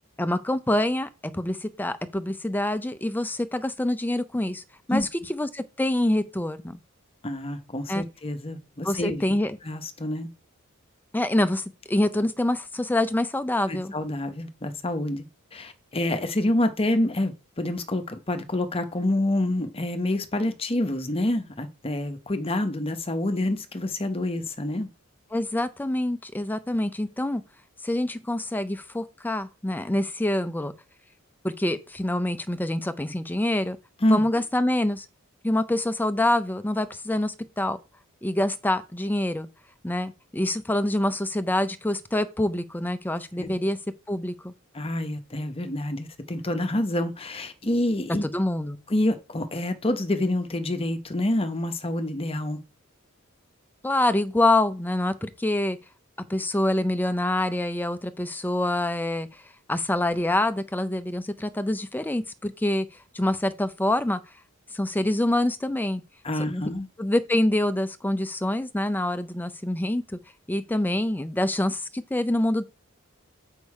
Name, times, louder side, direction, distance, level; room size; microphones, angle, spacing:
voice 1, 0.2-4.6 4.9-6.8 7.9-8.0 8.8-9.6 11.1-13.9 25.3-27.4 27.8-30.7 31.4-33.8 34.1-35.1 35.4-37.8 38.2-39.5 39.8-43.8 44.1-44.5 48.3-48.8 53.8-55.8 56.2-59.3 59.7-62.9 63.1-64.2 64.7-66.0 66.5-66.7 67.0-70.2 70.5-72.6, left 1 dB, 10° left, 0.5 m, -26 dB
voice 2, 7.2-9.2 9.6-10.3 13.7-15.2 15.5-24.9 34.0-34.3 43.4-43.5 44.7-48.3 48.9-52.6 66.2-66.9, left 1 dB, 30° left, 0.9 m, -27 dB
6.7 x 5.4 x 4.7 m
head